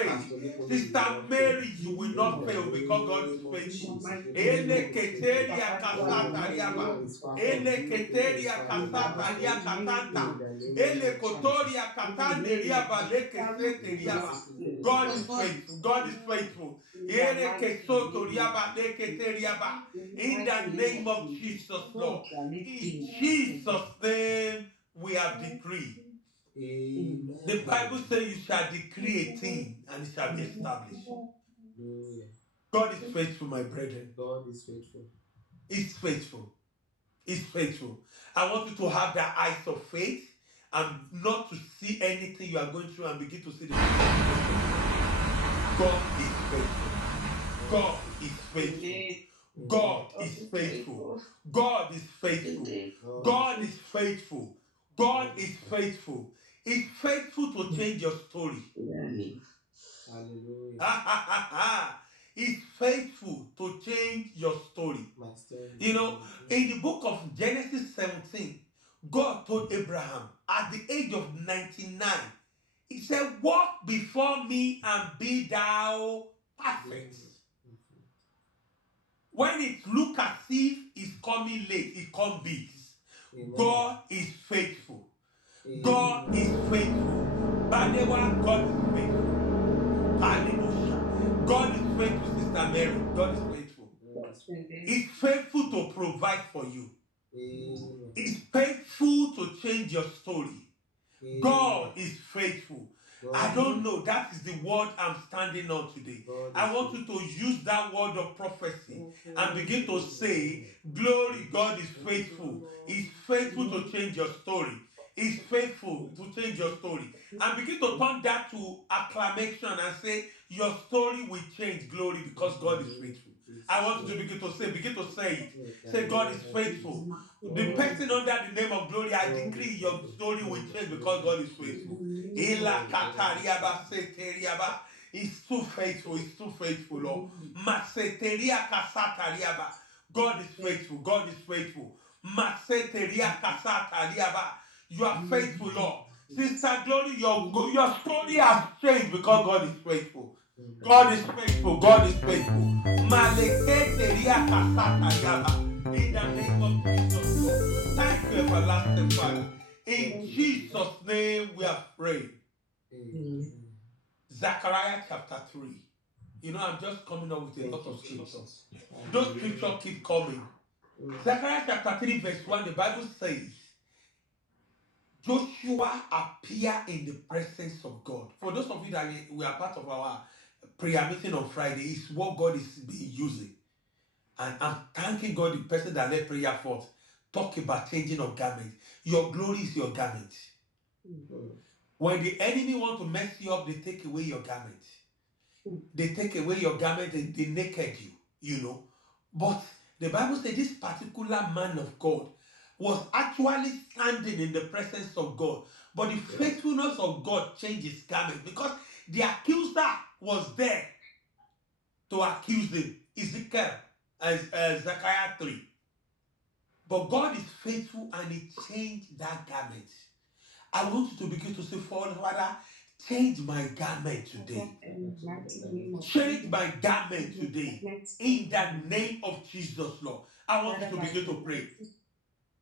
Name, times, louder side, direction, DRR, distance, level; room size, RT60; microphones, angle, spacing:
voice 1, 0.0-1.5 2.1-5.4 5.9-9.6 10.1-11.1 11.4-11.6 13.8-15.2 26.5-27.9 31.7-32.3 34.2-35.1 47.5-47.8 48.0-48.1 49.5-50.0 53.0-53.3 55.1-55.3 60.1-60.8 65.2-66.5 69.6-69.7 76.8-77.3 77.6-77.8 83.3-83.8 85.6-86.3 87.8-88.6 89.9-90.3 92.8-93.0 94.0-94.2 96.1-96.2 97.3-98.2 101.2-101.9 103.2-103.6 106.3-106.9 108.9-110.6 111.3-111.4 111.9-113.1 122.4-123.1 123.5-123.7 124.0-124.1 125.5-126.9 127.4-127.8 129.2-130.1 130.4-131.3 131.6-131.8 132.6-133.3 150.6-151.2 152.9-153.3 155.9-158.4 160.0-160.8 162.9-163.7 167.6-169.7 170.3-170.5 171.0-171.3 172.4-172.5 172.9-173.0 179.1-179.2 191.3-191.6 206.3-206.5 224.8-225.9, left 1 dB, 70° left, -3 dB, 0.8 m, -40 dB
voice 2, 0.7-3.9 4.3-6.9 7.4-10.3 10.8-14.4 14.8-15.5 15.8-16.7 17.1-19.8 20.2-22.2 22.6-24.6 25.0-25.9 27.4-30.9 32.7-34.1 35.7-36.4 37.3-40.1 40.7-44.8 45.7-46.9 47.7-49.0 49.6-51.0 51.4-52.7 53.2-54.5 55.0-56.2 56.7-58.6 60.8-61.9 62.4-65.0 65.8-68.6 69.0-72.3 72.9-76.2 76.6-77.0 79.3-82.9 83.1-85.0 85.7-87.2 87.7-89.3 90.2-93.9 94.9-96.9 98.2-100.6 101.4-102.8 103.3-106.2 106.5-109.0 109.4-110.6 110.8-112.6 112.9-114.8 115.2-120.2 120.5-123.1 123.7-125.4 125.9-127.0 127.4-132.0 132.4-134.7 135.1-137.2 137.5-139.7 140.1-141.9 142.2-144.5 144.9-146.0 146.4-150.3 150.8-152.7 153.0-155.6 155.9-157.6 158.0-159.5 159.9-162.3 164.3-165.7 166.4-167.7 168.3-168.4 169.1-170.4 171.2-173.5 175.2-180.2 180.8-183.5 184.4-186.8 187.3-190.5 192.0-194.9 195.9-198.1 198.4-198.8 199.3-199.7 200.0-202.2 202.8-210.9 212.1-212.9 213.2-213.8 214.2-215.6 216.9-218.4 218.7-220.0 220.7-224.7 226.0-227.7 228.2-230.2 230.5-231.6, left 1 dB, 20° left, 0 dB, 0.8 m, -30 dB
voice 3, 1.8-2.5 2.9-3.0 3.6-4.9 5.5-7.0 7.4-7.6 7.9-8.0 8.7-10.3 10.7-10.8 11.3-11.4 12.0-13.1 13.4-14.3 14.5-15.6 16.0-16.4 16.9-17.6 17.9-18.5 19.1-19.2 19.4-21.4 21.8-23.8 25.3-25.6 26.0-26.2 27.0-27.3 29.0-29.6 30.3-31.3 31.6-31.7 33.0-33.1 48.6-49.2 50.1-51.3 52.4-52.9 53.2-53.7 57.7-57.8 58.8-60.2 85.8-86.1 90.0-90.4 94.1-94.9 97.5-97.9 103.4-103.9 113.5-113.9 116.6-116.8 117.3-117.4 117.9-118.0 124.0-124.3 126.7-128.0 129.4-129.5 131.7-132.7 133.7-133.8 136.0-136.1 136.9-137.5 140.2-140.3 140.6-140.7 143.2-143.3 145.1-145.9 146.3-146.4 147.4-147.5 148.3-148.6 149.3-149.4 160.1-160.3 160.7-160.8 161.6-161.7 163.1-163.5 191.0-191.3 195.6-195.8 224.4-226.4 227.2-227.4 227.8-228.0 228.2-228.7 230.7-231.9, right 1 dB, 25° right, -3 dB, 0.5 m, -39 dB
sound 1, 43.7-48.6, right 1 dB, 80° right, 1.2 m, -29 dB
sound 2, 86.3-93.5, left 1 dB, 85° left, 1.2 m, -28 dB
sound 3, 151.5-159.6, left 1 dB, 40° left, 0.5 m, -26 dB
3.1 x 2.5 x 3.1 m, 0.35 s
head